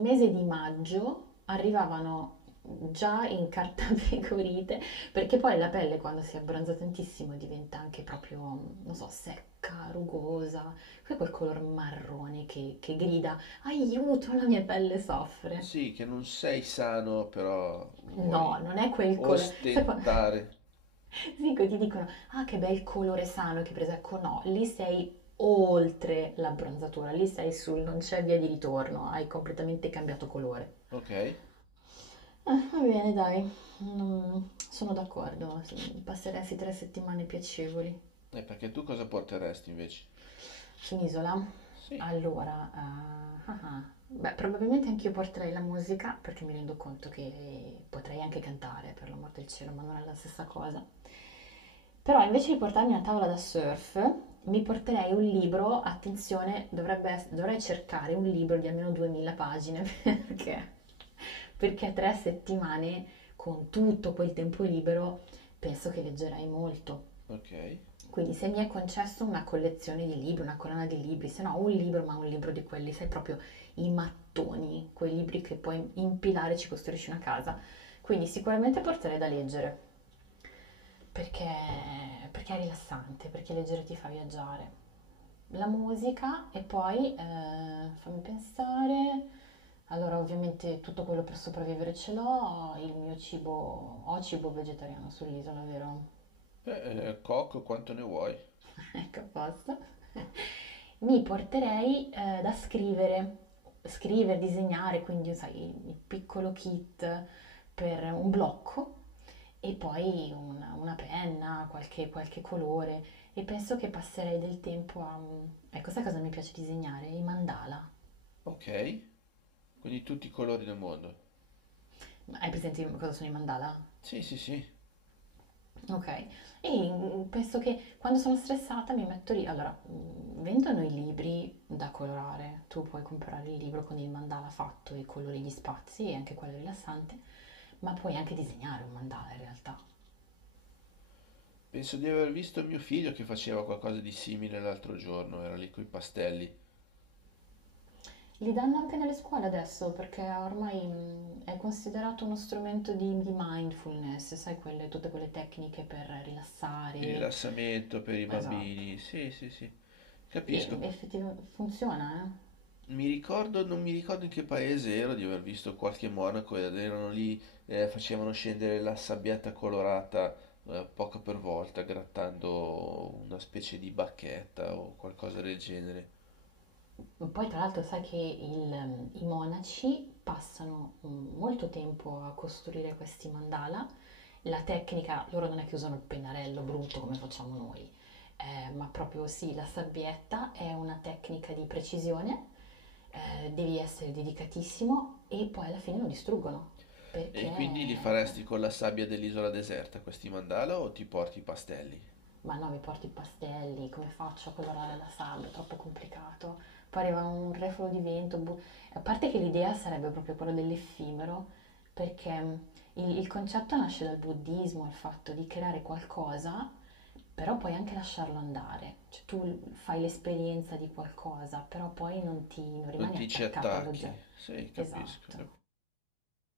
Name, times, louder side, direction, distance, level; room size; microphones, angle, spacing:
voice 1, 0.0-2.4 2.7-15.7 18.2-20.2 21.1-30.7 31.9-32.2 32.5-38.0 40.2-41.6 42.0-51.7 52.1-60.7 61.2-67.0 68.1-79.8 80.4-80.6 81.1-84.7 85.5-89.4 89.9-96.1 98.8-103.4 103.8-108.9 109.6-117.9 122.0-122.1 122.4-123.9 125.9-139.8 148.0-148.1 148.4-157.3 158.3-158.7 160.5-162.3 177.2-192.5 193.1-196.7 197.1-198.3 202.4-211.5 212.0-212.7 213.0-216.7 217.4-218.9 219.3-223.3 223.5-224.1 224.8-225.4, right 2 dB, 15° right, 0.5 m, -34 dB
voice 2, 15.6-18.5 19.2-20.5 30.9-31.4 38.3-40.0 41.8-42.1 67.3-67.8 96.7-98.4 118.5-119.1 119.8-121.1 124.0-124.7 141.7-146.5 157.0-159.7 160.0-160.9 162.9-176.1 196.9-202.0 222.9-225.6, left 6 dB, 45° left, 0.6 m, -35 dB
3.0 x 2.0 x 3.8 m
figure-of-eight pair, 115°, 30 cm